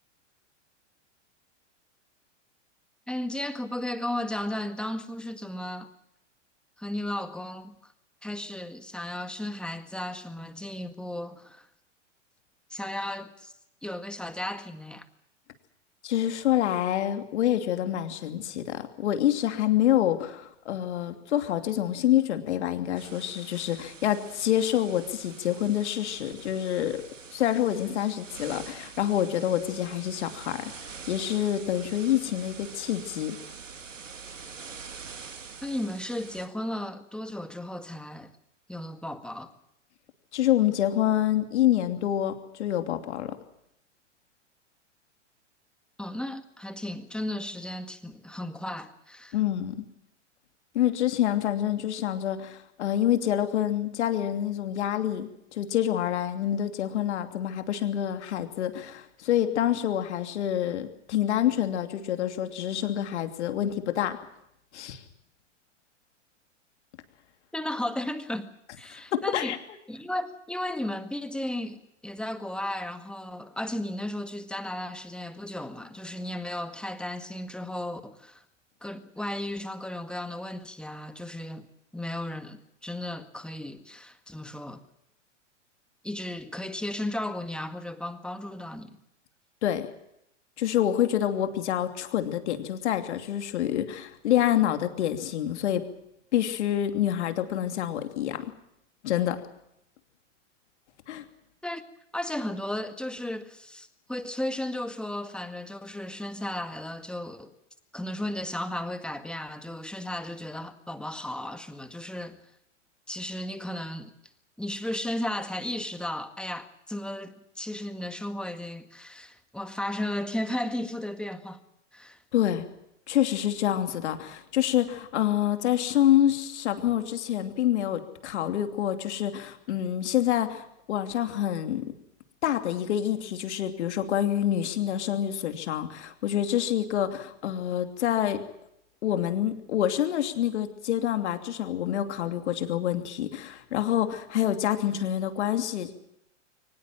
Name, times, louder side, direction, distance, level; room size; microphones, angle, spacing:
voice 1, 3.1-5.9 6.8-7.9 8.2-11.7 12.7-13.5 13.8-15.1 35.6-38.3 38.7-39.5 46.0-49.4 67.5-69.6 69.9-78.4 78.8-81.7 81.9-84.8 86.0-89.0 101.6-101.8 102.1-107.5 107.9-112.4 113.1-114.1 114.6-121.6 121.9-122.2, left 1 dB, ahead, 1.8 m, -35 dB
voice 2, 16.0-27.0 27.3-33.4 40.3-43.4 49.3-49.8 50.7-64.2 64.7-65.0 68.9-69.6 89.6-89.9 90.6-95.8 96.3-98.5 99.0-99.4 101.1-101.2 122.3-122.6 123.1-131.9 132.4-138.4 139.0-146.0, left 11 dB, 65° left, 2.9 m, -27 dB
sound 1, 23.0-36.5, right 5 dB, 85° right, 2.2 m, -45 dB
23.5 x 20.0 x 7.6 m
hypercardioid pair, 105°, 37 cm